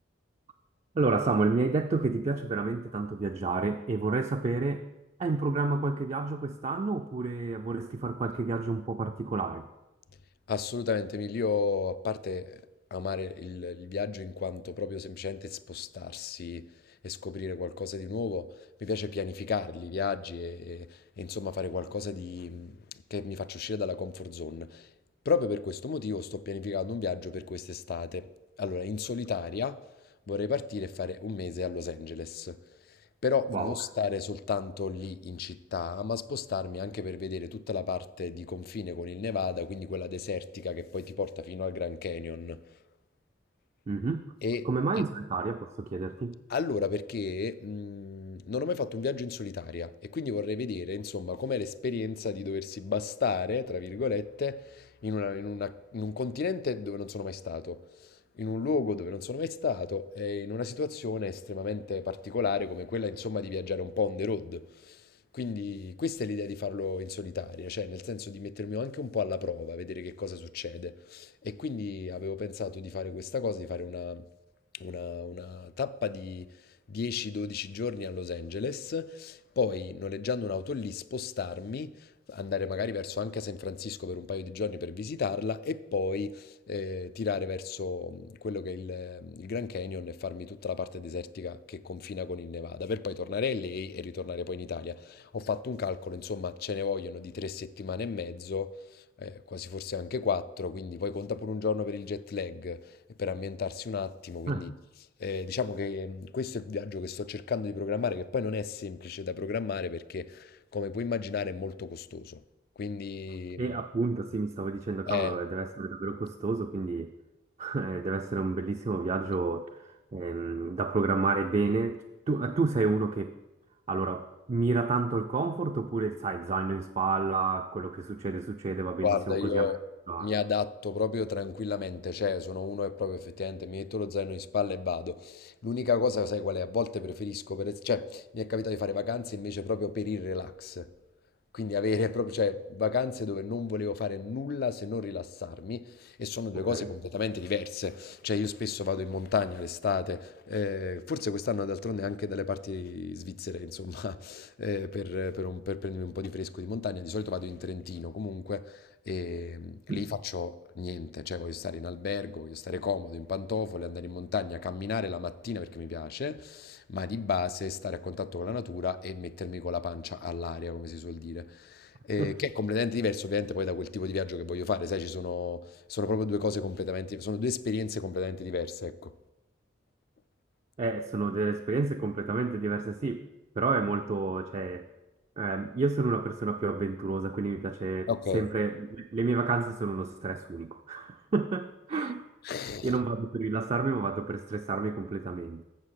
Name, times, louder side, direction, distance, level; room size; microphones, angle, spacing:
voice 1, 0.9-4.8 5.2-9.7 33.5-33.8 43.9-44.3 44.6-46.4 104.5-104.7 113.6-117.1 117.6-123.3 123.9-129.7 130.1-130.3 146.5-146.9 159.9-160.1 172.2-172.3 180.8-183.2 183.6-184.9 185.4-192.2 192.6-195.6, right 3 dB, 35° right, 0.3 m, -30 dB
voice 2, 10.5-12.6 12.9-16.7 17.0-18.5 18.8-20.9 21.2-22.7 23.1-24.9 25.3-28.3 28.6-29.8 30.3-32.6 33.2-42.6 44.4-44.7 46.5-57.8 58.4-65.0 65.3-74.3 74.7-76.5 76.9-81.9 82.3-98.7 99.2-102.8 103.2-104.8 105.2-112.4 112.8-113.8 115.1-115.4 129.0-129.8 130.2-140.9 141.5-158.8 159.1-175.6 175.9-179.1 188.1-188.5 192.4-192.9, left 5 dB, 55° left, 0.4 m, -33 dB
7.6 x 7.0 x 6.4 m
head